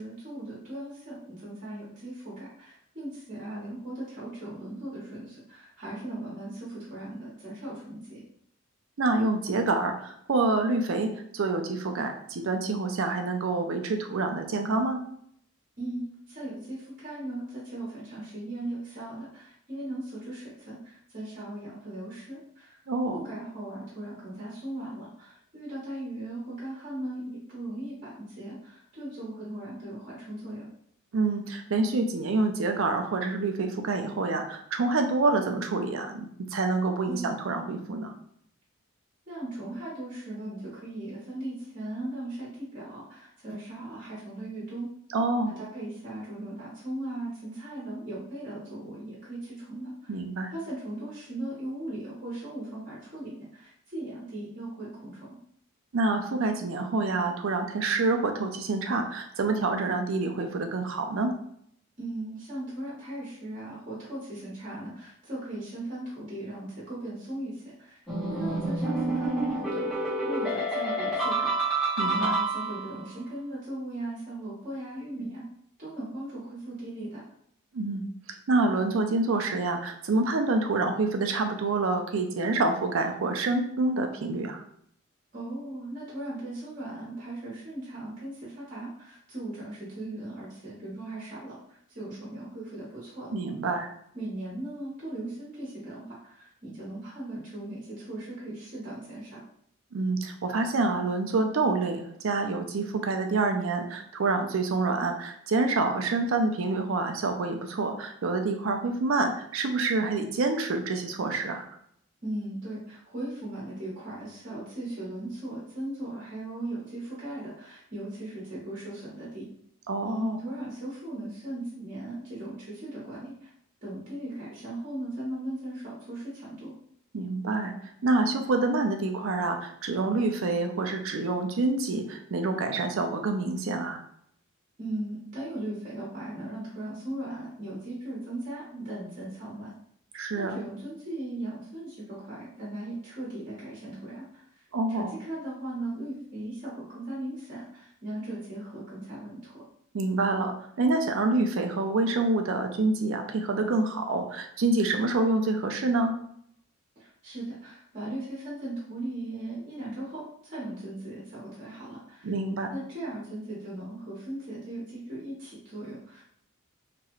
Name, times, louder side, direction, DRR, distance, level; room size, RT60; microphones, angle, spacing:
voice 1, 0.0-8.2 15.8-22.8 23.1-30.6 37.0-37.3 39.3-44.9 45.6-50.1 50.5-55.4 62.0-68.0 68.3-71.5 72.1-75.4 75.8-77.2 85.3-93.4 94.1-99.4 112.2-119.4 120.0-123.5 123.8-126.7 134.8-139.7 140.4-144.6 144.9-149.6 157.0-162.3 162.7-166.2, right 1 dB, 35° right, -7 dB, 1.1 m, -38 dB
voice 2, 9.0-15.0 22.9-23.2 31.1-38.1 45.1-45.5 50.1-50.5 55.9-61.3 72.0-72.3 77.7-78.1 78.5-84.6 93.3-93.9 99.9-111.6 119.9-120.4 127.1-127.7 128.0-134.0 140.1-140.6 144.7-145.1 149.9-156.1 162.2-162.7, right 3 dB, 75° right, 5 dB, 0.5 m, -27 dB
sound 1, 68.1-73.0, right 2 dB, ahead, 0.9 m, -28 dB
3.0 x 2.3 x 3.0 m, 0.67 s
head